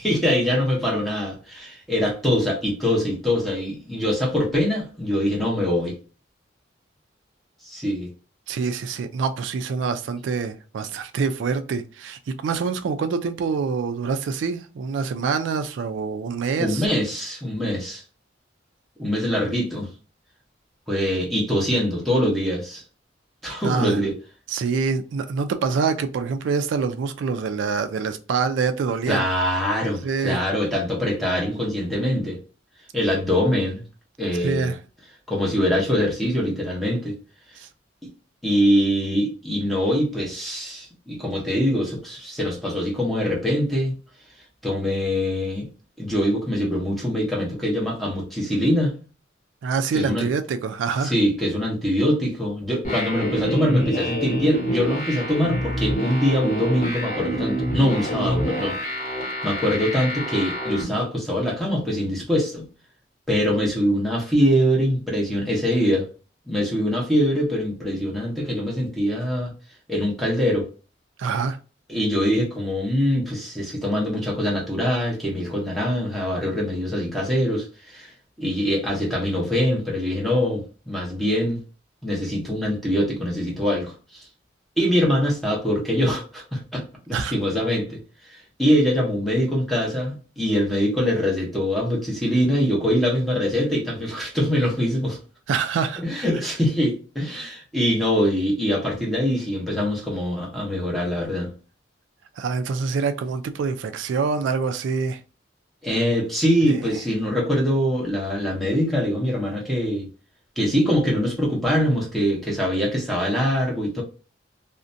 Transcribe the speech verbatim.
Y de ahí ya no me paró nada. Era tosa y tosa y tosa. Y, y yo hasta por pena, yo dije, no, me voy. Sí. Sí, sí, sí. No, pues sí, suena bastante, bastante fuerte. ¿Y más o menos como cuánto tiempo duraste así? ¿Unas semanas o un Un mes? mes, un mes, un mes larguito. Fue, y tosiendo todos los días. Todos los Ah, días. sí, ¿no, no te pasaba que, por ejemplo, ya hasta los músculos de la, de la espalda ya te dolían? Claro, Sí, claro, de tanto apretar inconscientemente. El abdomen, sí. eh, como si hubiera hecho ejercicio, literalmente. Y, y no, y pues, y como te digo, se, se nos pasó así como de repente. Tomé, yo digo que me sirvió mucho un medicamento que se llama amoxicilina, Ah, sí, que el es una, antibiótico. Ajá. sí, que es un antibiótico. Yo cuando me lo empecé a tomar me empecé a sentir bien. Yo lo empecé a tomar porque un día, un domingo, me acuerdo tanto, no, un sábado, perdón, me acuerdo tanto que yo estaba acostado en la cama, pues indispuesto, pero me subió una fiebre impresionante ese día. Me subió una fiebre, pero impresionante, que yo me sentía en un caldero. Ajá. Y yo dije como, "Mm, pues estoy tomando mucha cosa natural, que miel con naranja, varios remedios así caseros, y eh, acetaminofén, pero yo dije, no, más bien necesito un antibiótico, necesito algo. Y mi hermana estaba peor que yo, lastimosamente. Y ella llamó a un médico en casa y el médico le recetó amoxicilina y yo cogí la misma receta y también tomé lo mismo. Sí. Y no, y, y a partir de ahí sí empezamos como a, a mejorar, la verdad. Ah, entonces era como un tipo de infección, algo así. Eh, sí, pues Eh, sí, no recuerdo la, la médica, le digo a mi hermana que, que sí, como que no nos preocupáramos, que, que sabía que estaba largo y todo.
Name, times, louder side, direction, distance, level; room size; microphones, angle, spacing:
voice 1, 0.0-6.0 7.6-8.1 16.6-18.0 19.0-19.9 20.9-22.8 23.4-24.1 29.1-32.4 32.9-33.8 34.2-34.7 35.3-37.2 38.0-38.1 38.4-43.9 44.6-45.7 46.0-48.9 49.9-50.3 51.0-58.8 59.1-59.2 59.4-62.7 63.3-66.1 66.5-69.5 69.9-70.7 71.9-78.1 78.4-81.6 82.0-84.3 84.8-88.0 88.6-95.2 96.0-101.5 105.8-110.1 110.6-114.0, equal, ahead, 0.8 m, -23 dB
voice 2, 8.5-16.9 23.6-24.0 24.5-29.2 30.0-30.4 34.4-34.8 37.6-37.7 49.6-51.1 71.2-71.6 87.1-87.3 95.5-96.0 102.4-105.2 106.7-107.0, right 5 dB, 75° right, 0.3 m, -25 dB
sound 1, 52.8-60.8, equal, 40° left, 1.1 m, -27 dB
2.5 x 2.1 x 2.6 m
head